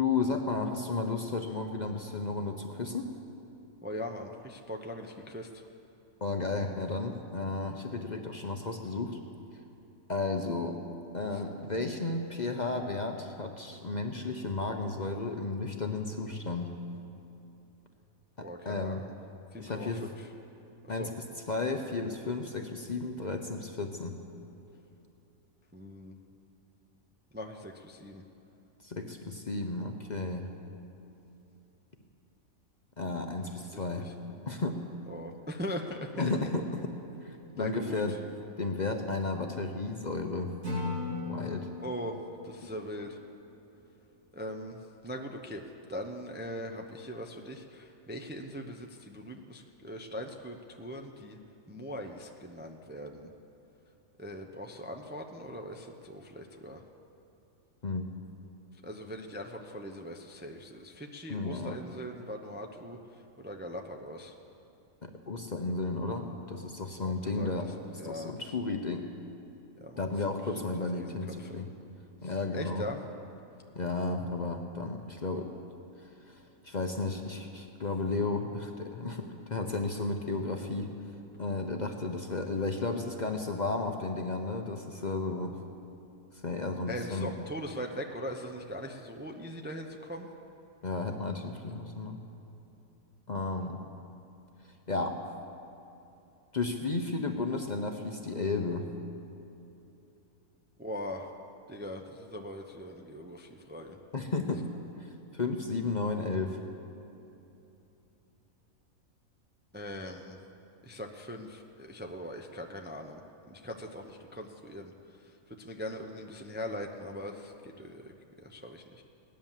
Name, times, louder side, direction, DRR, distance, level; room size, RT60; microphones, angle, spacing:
voice 1, 0.0-3.1 6.2-9.2 10.1-10.8 11.1-16.7 18.4-19.0 19.6-20.0 20.9-21.1 21.5-24.2 28.8-30.5 33.0-34.1 34.5-34.8 36.2-36.9 37.2-38.2 38.6-40.5 41.3-41.7 42.6-42.7 57.8-58.1 61.3-61.8 65.0-67.7 68.0-69.0 70.0-71.7 72.2-72.8 73.7-75.5 76.3-80.9 81.4-85.6 86.4-87.3 90.8-92.2 93.3-93.8 94.9-95.2 96.5-98.8 104.1-104.6 105.0-106.6, left 3 dB, 40° left, 4 dB, 0.8 m, -33 dB
voice 2, 3.8-5.6 11.3-11.4 18.4-19.1 19.5-20.3 20.8-21.1 25.7-26.2 27.3-28.2 33.7-34.1 35.1-36.5 37.5-38.0 41.8-43.2 44.3-45.6 45.9-51.4 51.7-53.3 54.2-56.8 58.8-64.3 66.9-68.3 69.8-70.1 71.0-71.6 72.2-73.0 86.9-90.3 100.8-101.3 101.7-104.0 109.7-110.4 110.8-113.2 113.5-114.9 115.2-119.0, equal, 10° right, 2 dB, 0.5 m, -41 dB
Acoustic guitar / Strum, 40.6-43.8, left 3 dB, 85° right, 4.9 m, -38 dB
17.5 x 10.5 x 7.4 m, 2.9 s
omnidirectional pair, 1.5 m